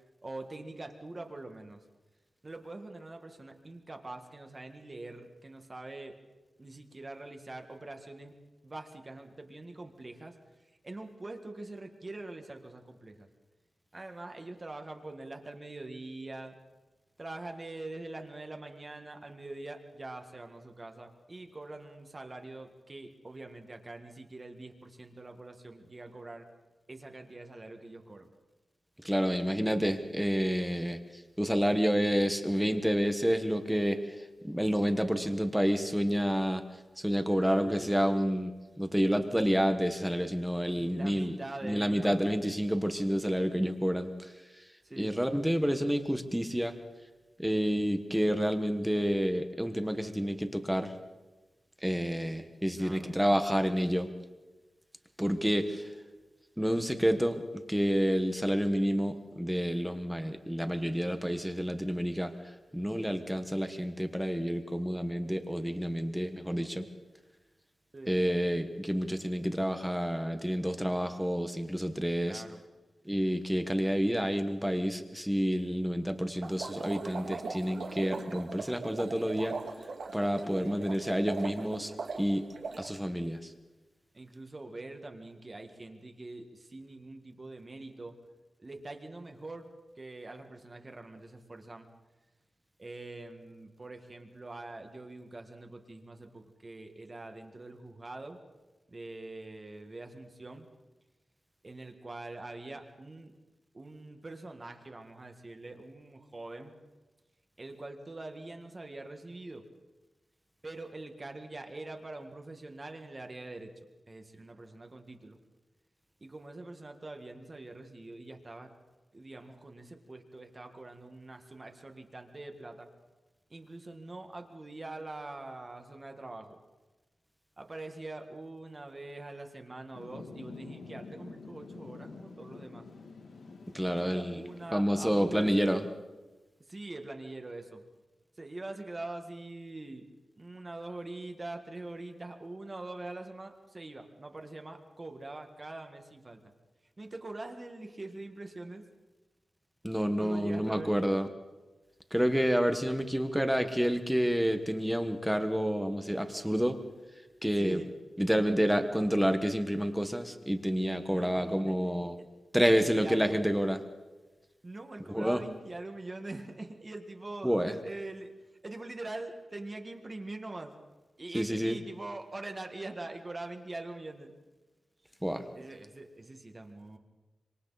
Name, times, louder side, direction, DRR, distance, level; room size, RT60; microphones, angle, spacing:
voice 1, 0.2-1.8 2.4-6.1 6.6-8.4 8.6-10.4 10.8-13.3 13.9-16.6 17.2-26.5 26.9-28.3 37.5-38.0 40.7-42.3 44.8-45.2 52.8-53.1 67.9-68.2 72.2-72.6 80.4-80.9 84.1-88.1 88.6-91.9 92.8-98.4 98.9-100.7 101.6-103.4 103.7-106.8 107.6-109.7 110.6-113.7 114.1-115.4 116.2-118.7 119.1-122.9 123.5-126.6 127.6-132.9 134.0-135.7 136.7-137.8 138.4-140.0 140.4-146.4 147.0-148.8 150.2-150.9 157.6-157.9 161.1-162.3 162.7-163.4 164.6-168.3 168.6-170.7 171.2-174.3 175.5-177.0, right 2 dB, 25° right, 5 dB, 1.8 m, -44 dB
voice 2, 29.0-36.6 37.0-41.4 41.6-44.6 45.0-46.8 47.4-50.9 51.8-54.1 55.2-55.9 56.6-62.3 62.7-66.8 68.1-72.4 73.0-79.6 80.1-81.9 82.2-82.4 82.8-83.5 133.7-134.4 134.7-135.9 149.8-151.3 152.1-156.8 157.4-157.8 158.2-162.1 162.5-163.8 165.1-165.4 167.4-167.7 171.3-171.8 175.2-175.4, equal, ahead, 7 dB, 1.3 m, -29 dB
sound 1, 76.4-82.9, right 4 dB, 70° right, 2.2 m, -40 dB
sound 2, 129.9-135.5, left 4 dB, 90° left, 2.7 m, -48 dB
26.0 x 26.0 x 4.2 m, 1.2 s
wide cardioid pair, 165°, 0 cm